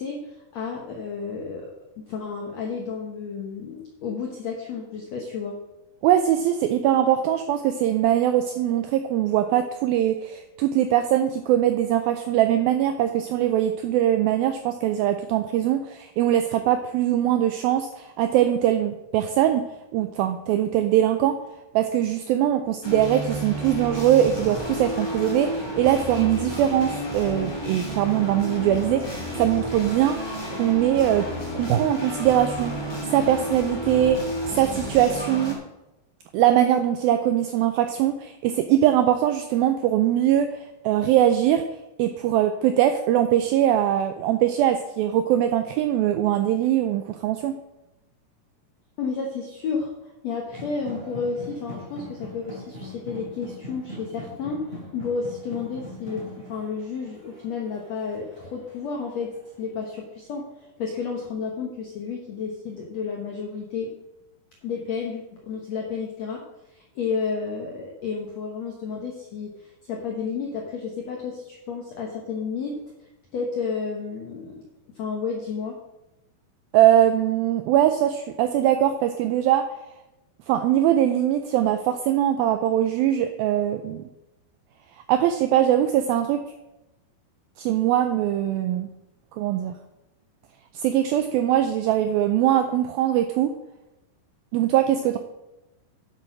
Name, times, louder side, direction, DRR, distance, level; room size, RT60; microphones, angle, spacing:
voice 1, 0.0-1.7 2.1-5.5 49.0-49.9 50.2-63.9 64.6-66.4 66.7-72.8 73.3-74.7 74.9-75.8, left 5 dB, 75° left, 0 dB, 1.5 m, -31 dB
voice 2, 6.0-19.7 19.9-21.4 21.7-30.2 30.6-31.3 31.5-32.7 33.1-34.2 34.5-35.6 36.3-41.6 42.0-47.6 76.7-79.7 80.5-84.0 85.1-86.4 87.6-88.9 89.4-89.7 90.7-93.5 94.5-95.2, right 11 dB, 90° right, 8 dB, 2.1 m, -21 dB
sound 1, 22.8-35.5, right 1 dB, 10° left, 1.3 m, -31 dB
sound 2, 50.5-59.4, left 1 dB, 15° right, 3.0 m, -41 dB
8.9 x 7.8 x 5.9 m, 0.96 s
omnidirectional pair, 4.8 m